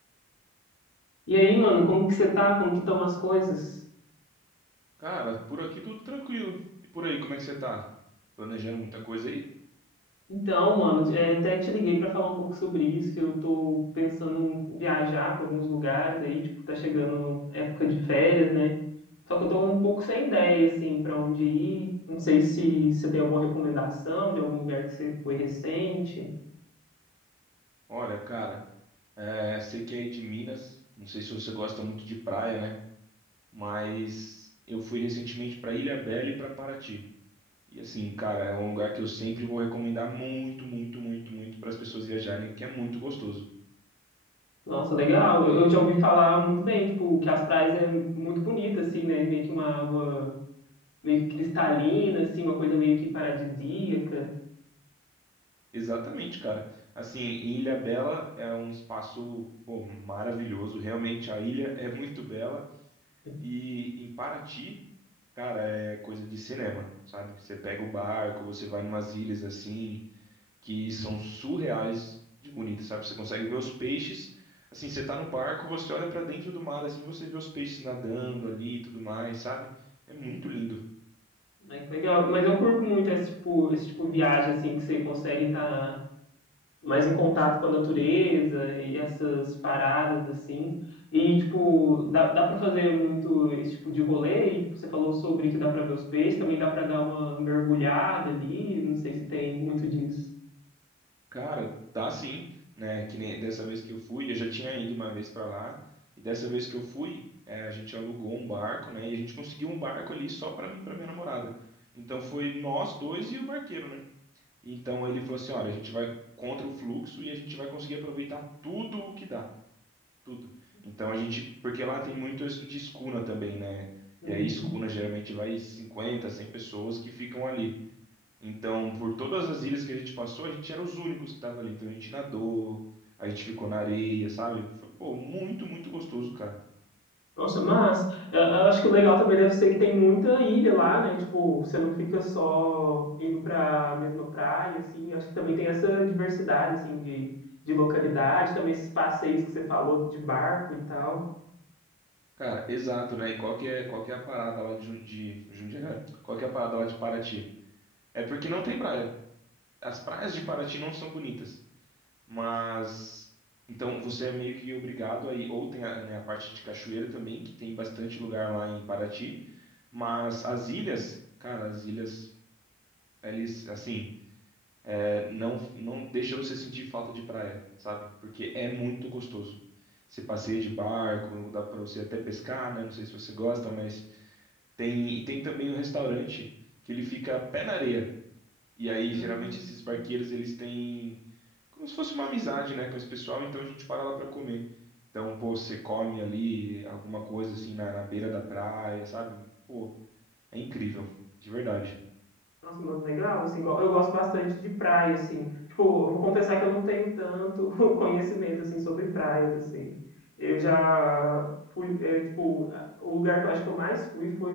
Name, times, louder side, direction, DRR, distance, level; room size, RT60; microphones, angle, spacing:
voice 1, 1.3-3.8 10.3-16.4 16.7-18.8 19.3-26.3 44.7-50.3 51.0-54.3 81.6-83.2 83.4-86.0 86.8-90.7 91.1-100.1 124.2-124.7 137.4-147.2 147.6-151.2 189.1-189.6 202.6-205.5 205.7-209.9 210.4-211.5 211.8-214.5, left 1 dB, 85° left, -2 dB, 1.0 m, -25 dB
voice 2, 5.0-6.6 6.8-7.8 8.4-9.4 27.9-28.6 29.2-32.7 33.5-37.0 37.7-43.4 55.7-56.6 57.0-62.6 63.4-64.7 65.4-66.9 67.1-70.0 70.6-72.2 72.4-74.3 74.7-79.7 80.1-80.8 101.3-102.4 102.8-105.8 106.2-107.2 107.5-111.5 111.9-114.0 114.6-116.1 116.4-119.4 120.3-120.4 120.8-123.8 124.2-127.7 128.4-132.8 133.2-134.7 135.0-136.6 152.4-156.0 156.2-157.4 158.1-159.1 159.8-161.6 162.3-163.3 163.7-169.6 169.9-172.3 173.2-174.1 174.8-177.6 177.8-178.1 178.3-179.5 180.1-184.4 184.8-186.5 186.9-188.0 188.8-191.2 191.8-194.6 195.1-199.9 200.5-201.1 201.4-201.9, right 2 dB, 20° right, -1 dB, 0.4 m, -34 dB
5.0 x 2.3 x 2.4 m, 0.72 s
head